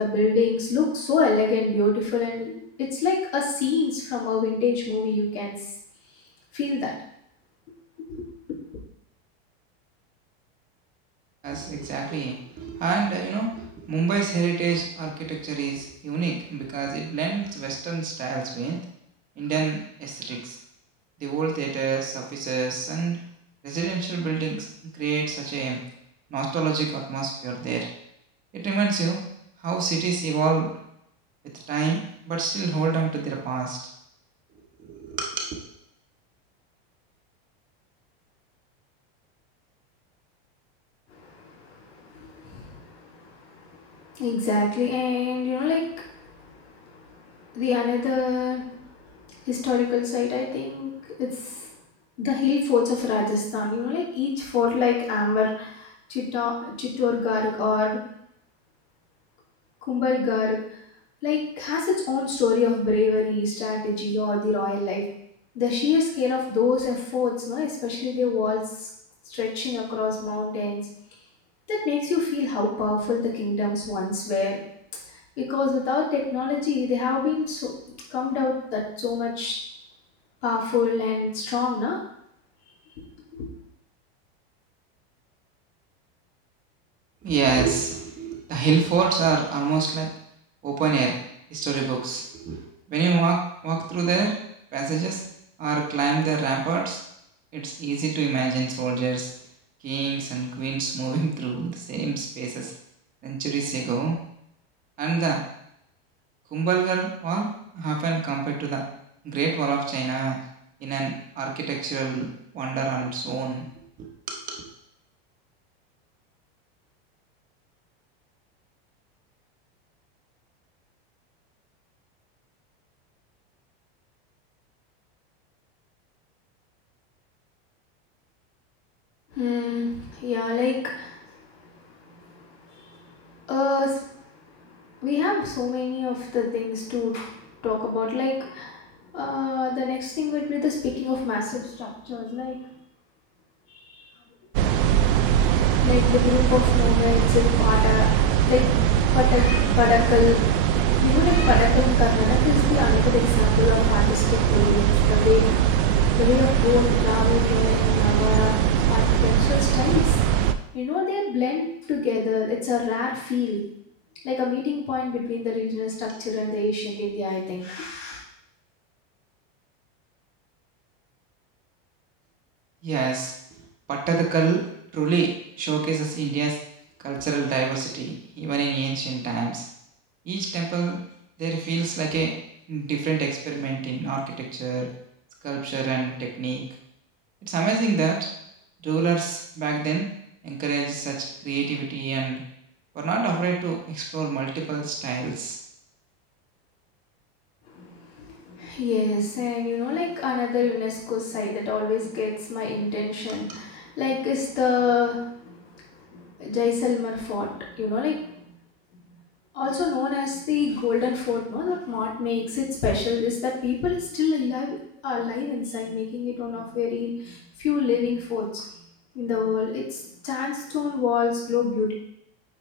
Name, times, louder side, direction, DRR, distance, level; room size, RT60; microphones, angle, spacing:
voice 1, 0.0-5.5 6.5-6.9 8.1-8.6 41.2-41.5 41.9-43.7 44.1-46.3 46.8-48.7 49.4-51.7 52.2-58.0 59.9-60.6 61.2-65.0 65.5-68.9 69.3-70.8 71.7-74.6 75.4-77.7 78.1-79.6 80.4-82.0 83.3-83.5 129.3-131.2 132.3-132.4 132.7-133.0 133.5-134.0 134.6-134.7 135.0-138.9 139.1-142.6 145.8-148.6 149.1-150.4 151.0-155.7 156.1-158.6 158.9-160.1 160.7-163.6 164.2-168.2 197.7-205.7 206.1-208.5 209.5-214.8 215.0-218.6 219.1-221.9, left 5 dB, 90° left, -4 dB, 2.8 m, -25 dB
voice 2, 11.4-18.8 19.4-20.6 21.2-23.2 23.6-24.7 24.9-25.8 26.3-27.9 28.5-29.2 29.6-30.7 31.4-33.8 34.8-35.5 87.2-90.1 90.6-91.2 91.5-94.3 94.7-95.2 95.6-97.0 97.5-99.3 99.8-102.7 103.2-104.2 105.0-105.4 106.5-108.9 109.2-110.4 110.8-112.3 112.5-113.6 114.0-114.7 172.8-173.6 173.9-174.6 174.9-176.6 177.0-179.7 180.2-181.0 181.4-182.3 182.7-184.9 185.4-186.6 187.4-188.3 188.8-190.1 190.4-192.4 192.9-195.6, right 5 dB, 25° right, 1 dB, 1.2 m, -26 dB
sound 1, 144.5-160.5, right 10 dB, 55° right, 0.6 m, -20 dB
8.9 x 4.2 x 3.3 m, 0.74 s
supercardioid pair, 150°, 31 cm